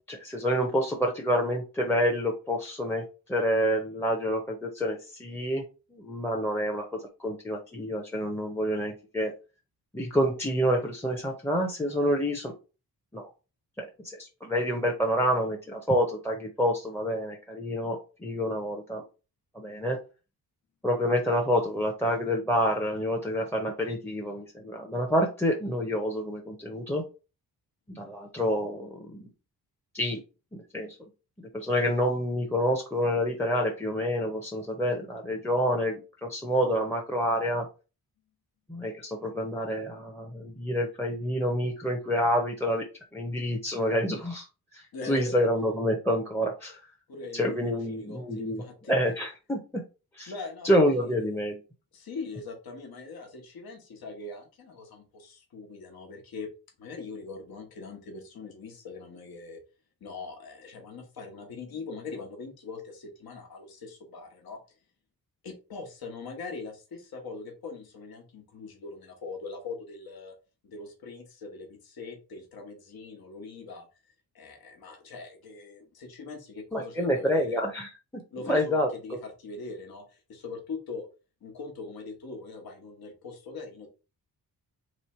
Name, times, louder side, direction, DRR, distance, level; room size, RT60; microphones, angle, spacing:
voice 1, 0.1-5.6 5.9-9.3 9.9-12.5 13.1-13.3 13.8-13.9 14.2-19.0 19.5-20.0 20.8-27.0 27.9-29.3 29.9-30.2 30.5-31.0 31.4-37.7 38.7-42.9 43.1-44.5 44.7-46.8 47.3-48.6 48.9-49.8 50.1-50.3 50.6-51.6 76.7-77.9 78.4-78.9, equal, 5° left, 1 dB, 0.7 m, -28 dB
voice 2, 44.9-45.4 47.1-48.9 50.3-51.0 51.9-56.5 56.8-59.6 60.0-64.6 65.4-70.3 70.6-73.9 74.3-77.6 78.3-81.1 81.4-83.9, left 4 dB, 70° left, 3 dB, 1.2 m, -41 dB
3.2 x 3.1 x 4.3 m, 0.32 s
wide cardioid pair, 120°, 37 cm